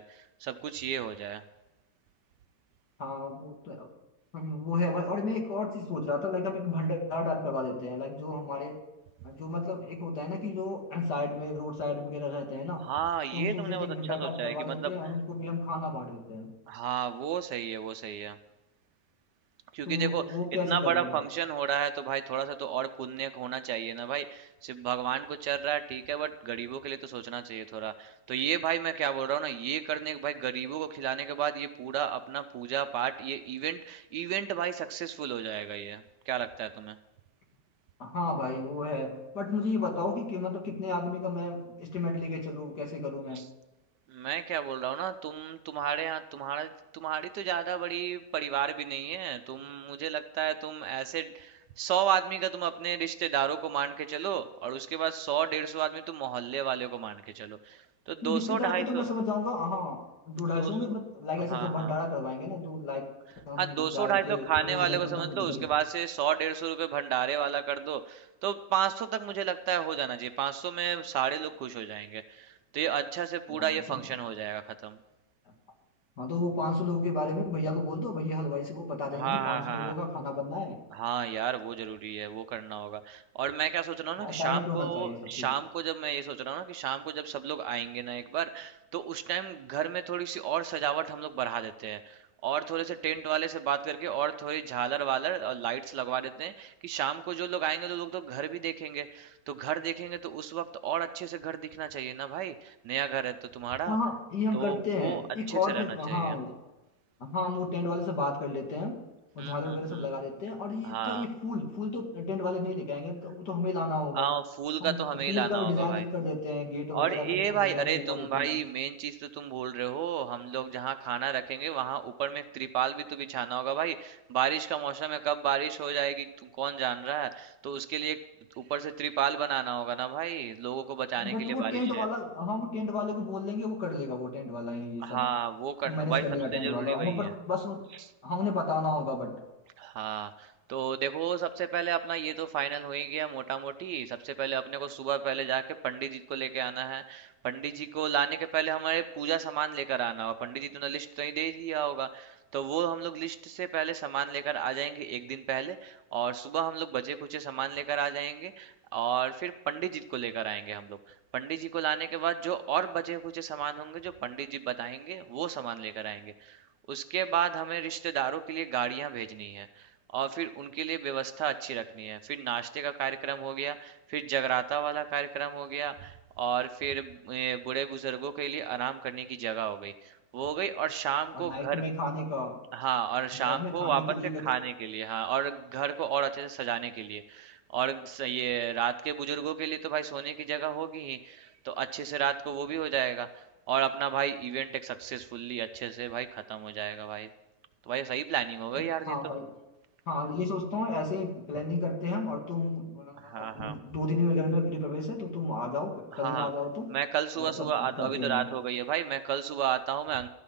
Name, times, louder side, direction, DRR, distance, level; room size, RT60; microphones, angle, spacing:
voice 1, 0.0-1.4 12.8-14.9 16.7-18.4 19.7-20.2 20.7-37.0 43.3-43.5 44.1-59.1 60.6-60.7 61.5-61.9 63.6-75.0 79.1-79.9 80.9-104.0 104.5-105.2 105.5-106.4 109.4-110.1 110.8-111.3 114.1-116.0 116.9-128.2 128.5-132.1 135.0-136.2 136.5-137.3 139.8-181.8 182.7-197.3 197.9-199.3 203.2-203.8 206.1-206.5 206.9-210.3, right 10 dB, 75° right, 12 dB, 1.2 m, -32 dB
voice 2, 3.0-3.9 4.3-8.8 9.2-12.8 13.3-16.5 19.9-21.2 38.0-43.5 58.2-63.1 63.5-65.7 73.5-74.0 76.2-80.8 84.2-85.5 103.9-106.6 107.2-109.0 109.4-114.3 114.8-115.0 115.3-118.5 131.2-135.3 135.9-137.8 138.2-139.4 181.3-182.6 183.3-184.4 198.7-199.5 200.1-206.9 207.4-208.5, left 3 dB, 65° left, 2 dB, 2.5 m, -32 dB
13.0 x 5.6 x 8.4 m, 1.0 s
omnidirectional pair, 2.0 m